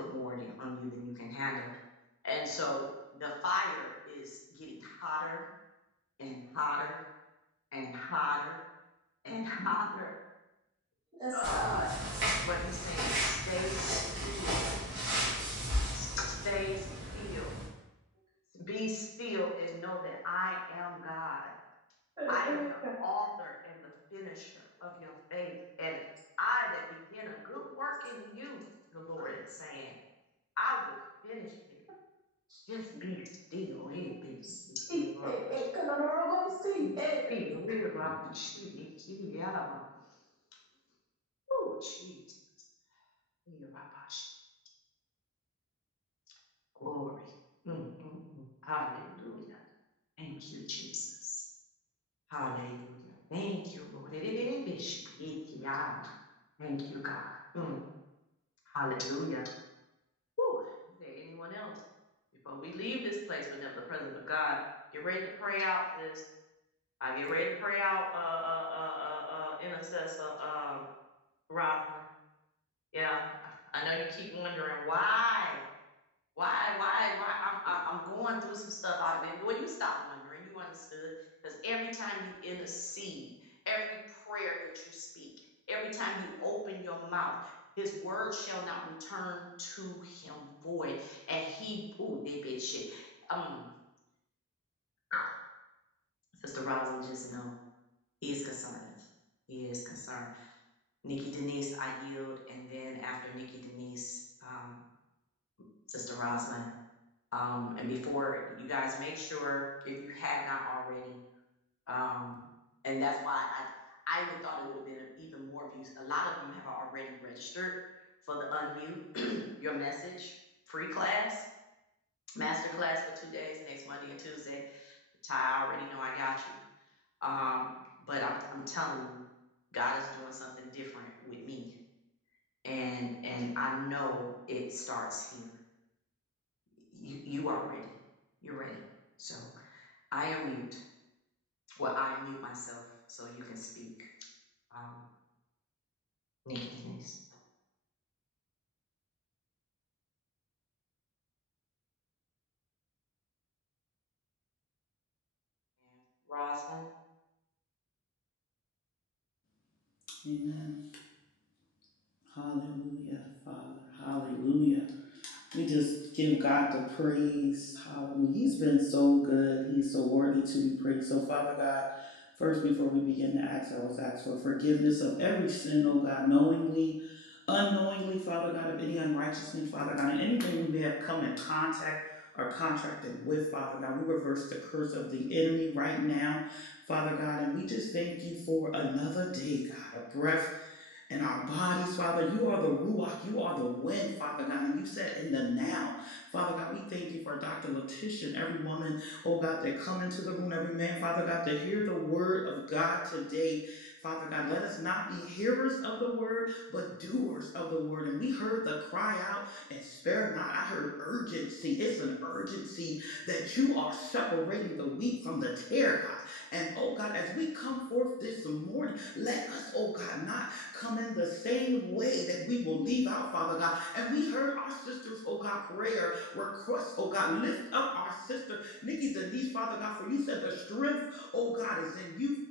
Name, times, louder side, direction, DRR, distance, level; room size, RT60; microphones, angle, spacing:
voice 1, 0.0-1.7 2.2-5.5 6.2-7.0 7.7-8.6 9.2-10.1 11.3-11.9 12.4-14.6 15.9-16.9 17.1-17.5 18.5-21.5 22.3-26.0 26.4-28.6 28.9-29.9 30.6-30.9 31.2-31.8 32.7-33.2 33.5-34.4 34.7-35.3 36.8-37.0 37.3-39.8 41.5-42.2 43.5-44.2 46.8-47.2 47.6-49.6 50.2-51.4 52.3-56.1 56.6-57.8 58.7-59.5 60.4-61.7 62.4-64.6 64.9-66.2 67.0-70.9 71.5-72.1 72.9-75.6 76.4-81.1 81.4-85.3 85.7-93.7 95.1-95.3 96.4-97.5 98.2-98.9 99.5-100.5 101.0-104.7 105.9-106.7 107.3-111.2 111.9-112.5 112.8-117.7 118.3-120.3 120.7-121.4 122.3-125.0 125.2-126.6 127.2-127.8 128.1-129.2 129.7-131.6 132.6-135.5 136.9-137.9 138.4-138.8 139.2-140.8 141.7-142.8 143.1-144.1 144.7-145.0 146.5-147.1 156.3-156.8, left 2 dB, 75° left, -1 dB, 0.8 m, -37 dB
voice 2, 11.2-11.8 22.2-22.9 32.5-32.6 34.4-34.6 34.9-37.2, equal, 20° right, -7 dB, 1.2 m, -34 dB
sound 1, 11.4-17.6, equal, 60° right, 1.2 m, -35 dB
voice 3, 160.2-160.8 162.3-164.8 165.1-232.4, left 2 dB, 40° left, -2 dB, 0.5 m, -32 dB
3.7 x 2.8 x 3.3 m, 0.94 s
head